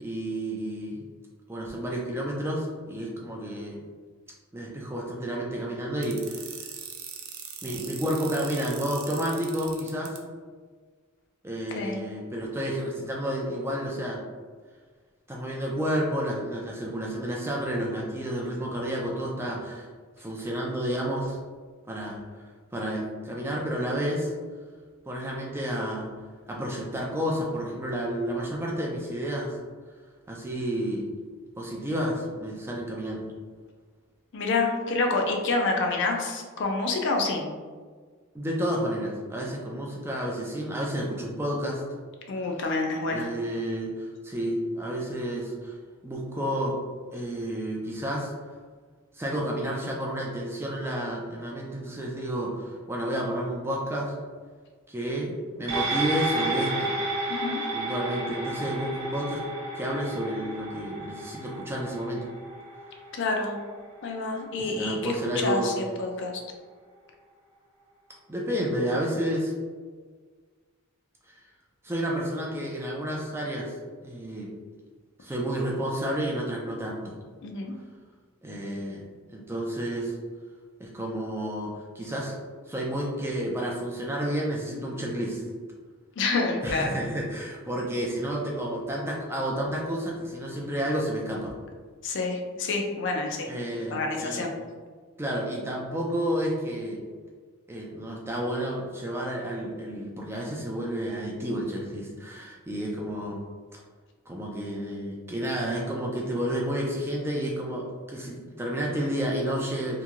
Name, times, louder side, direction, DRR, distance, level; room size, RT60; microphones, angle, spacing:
voice 1, 0.0-1.0 1.5-3.8 4.5-6.5 7.6-10.2 11.4-14.2 15.3-19.9 20.2-21.4 21.9-22.2 22.7-24.3 25.1-26.1 26.5-29.6 30.3-31.1 31.6-33.3 38.3-41.8 43.1-45.7 46.0-46.8 47.1-48.3 49.1-54.1 54.9-56.9 57.7-59.4 59.7-62.3 64.6-65.7 68.3-69.5 71.3-71.4 71.8-73.8 74.0-74.5 75.2-77.2 78.4-79.0 79.3-80.2 80.8-82.4 82.7-85.4 86.6-91.5 93.5-94.5 95.2-97.0 97.7-103.4 103.7-103.8 104.3-110.0, equal, 10° right, -2 dB, 0.3 m, -30 dB
sound 1, 6.0-10.2, right 8 dB, 80° right, 0.4 m, -40 dB
voice 2, 34.3-37.5 42.3-43.3 57.3-57.6 63.1-63.5 64.0-66.4 77.4-77.7 86.2-86.9 92.0-93.5 93.9-94.5, left 3 dB, 55° left, 2 dB, 0.4 m, -28 dB
sound 2, 55.7-64.4 64.8-64.9, right 2 dB, 45° right, 1.0 m, -32 dB
2.9 x 2.6 x 2.4 m, 1.5 s
head